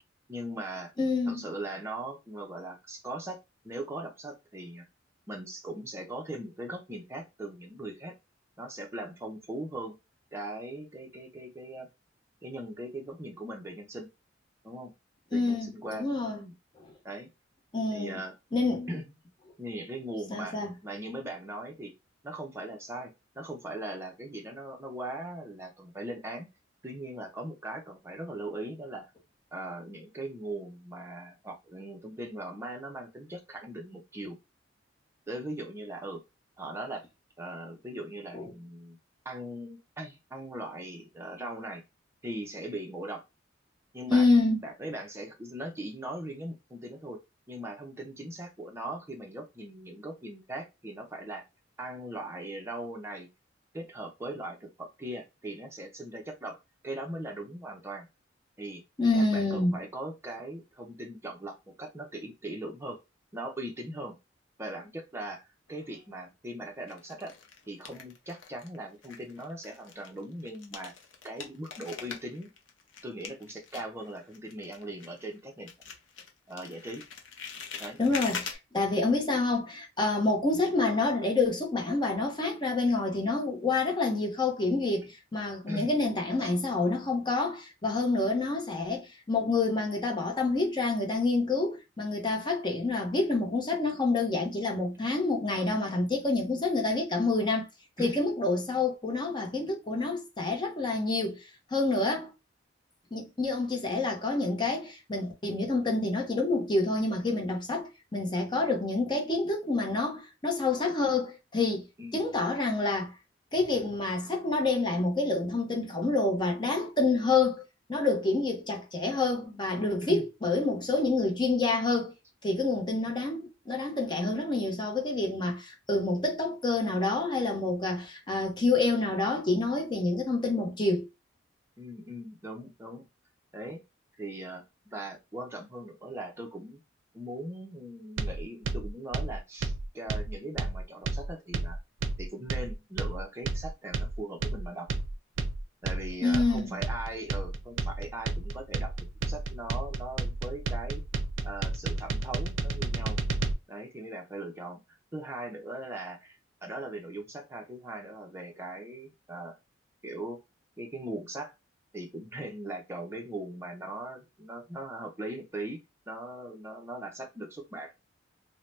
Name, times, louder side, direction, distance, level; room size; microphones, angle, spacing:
voice 1, 0.3-0.9 1.3-3.4 3.6-4.8 5.3-8.1 8.6-10.0 10.3-11.9 12.4-14.1 14.6-14.9 15.3-16.5 17.0-17.3 17.9-18.3 18.9-19.1 19.6-21.9 22.2-26.5 26.8-29.1 29.5-34.4 35.3-36.2 36.6-37.0 37.4-39.0 39.2-41.8 42.2-43.2 43.9-44.3 44.6-47.2 47.5-51.4 51.8-53.3 53.7-56.6 56.8-58.1 58.6-58.8 59.1-63.0 63.3-64.2 64.6-67.3 67.7-70.9 71.2-72.5 73.0-75.7 76.5-77.0 77.8-78.0 85.7-85.9 86.4-86.5 98.0-98.2 112.0-112.2 120.0-120.2 122.8-123.0 131.8-133.0 133.5-133.8 134.2-136.8 137.1-141.8 142.2-144.9 145.8-148.9 149.3-151.0 151.4-153.2 153.7-154.8 155.1-156.4 156.6-159.6 160.0-160.4 160.8-161.5 161.9-165.8 166.1-167.9, right 1 dB, 15° right, 0.6 m, -40 dB
voice 2, 1.0-1.5 15.3-16.4 17.7-18.2 18.5-18.9 20.3-20.7 38.3-38.5 44.1-44.6 59.0-59.8 78.0-85.1 85.3-97.7 98.0-101.4 101.7-102.3 103.1-111.8 112.1-113.1 113.5-117.6 117.9-122.1 122.4-131.1 146.2-146.8, left 3 dB, 25° left, 0.7 m, -28 dB
sound 1, 65.7-66.3 66.9-68.8 69.0-75.4 75.7-78.6, left 6 dB, 90° left, 0.6 m, -43 dB
sound 2, 138.2-153.5, right 3 dB, 80° right, 0.4 m, -32 dB
2.6 x 2.1 x 3.2 m
head